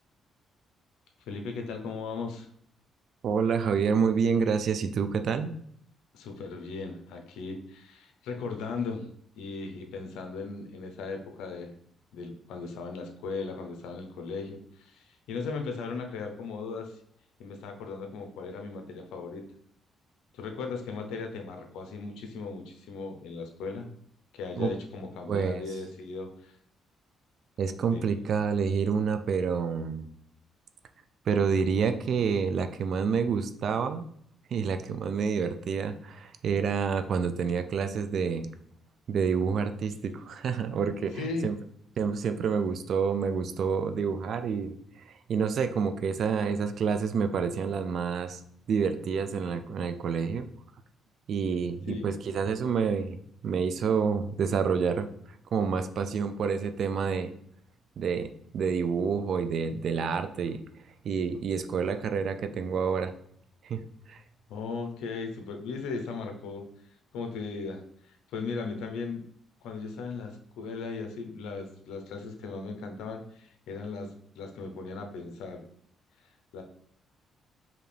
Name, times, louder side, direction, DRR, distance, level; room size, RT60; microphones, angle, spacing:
voice 1, 1.3-2.5 6.1-9.1 9.3-11.7 12.1-17.0 17.4-19.4 20.3-23.9 24.3-26.5 27.8-28.1 41.1-41.5 51.9-52.1 64.5-66.7 67.1-69.2 69.6-75.7 76.2-76.6, left 4 dB, 85° left, 4 dB, 0.7 m, -37 dB
voice 2, 3.2-5.5 24.6-24.7 25.3-25.6 27.6-30.1 31.3-34.1 34.5-38.5 39.1-41.5 42.0-44.7 45.1-48.4 48.7-50.5 51.3-53.2 53.4-55.1 55.5-57.3 58.0-60.6 61.0-63.1 63.6-63.8 64.1-64.2, right 6 dB, 60° right, 9 dB, 0.4 m, -28 dB
5.0 x 2.8 x 3.3 m, 0.67 s
cardioid pair, 90°, 0 cm